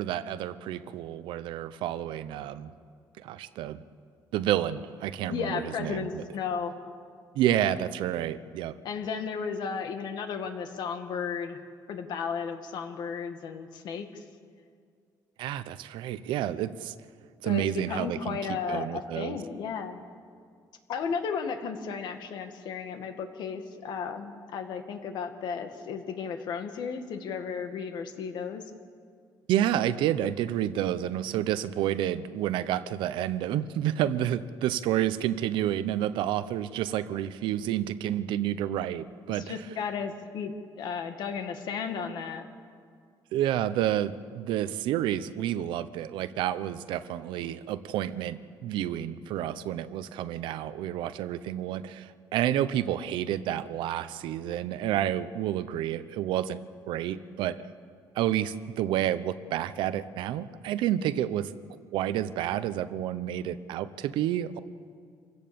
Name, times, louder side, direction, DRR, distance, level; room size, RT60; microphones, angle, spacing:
voice 1, 0.0-2.7 3.2-3.8 4.3-6.2 7.3-8.8 15.4-16.9 17.4-18.4 18.7-19.4 29.5-39.6 43.3-56.6 56.9-57.7 58.1-61.5 61.9-64.6, right 11 dB, 90° right, 13 dB, 0.9 m, -29 dB
voice 2, 5.3-6.7 8.8-11.6 11.9-14.2 17.4-20.0 20.9-28.6 39.3-42.5, left 6 dB, 65° left, 6 dB, 2.1 m, -34 dB
27.5 x 16.5 x 7.1 m, 2.1 s
cardioid pair, 135°, 8 cm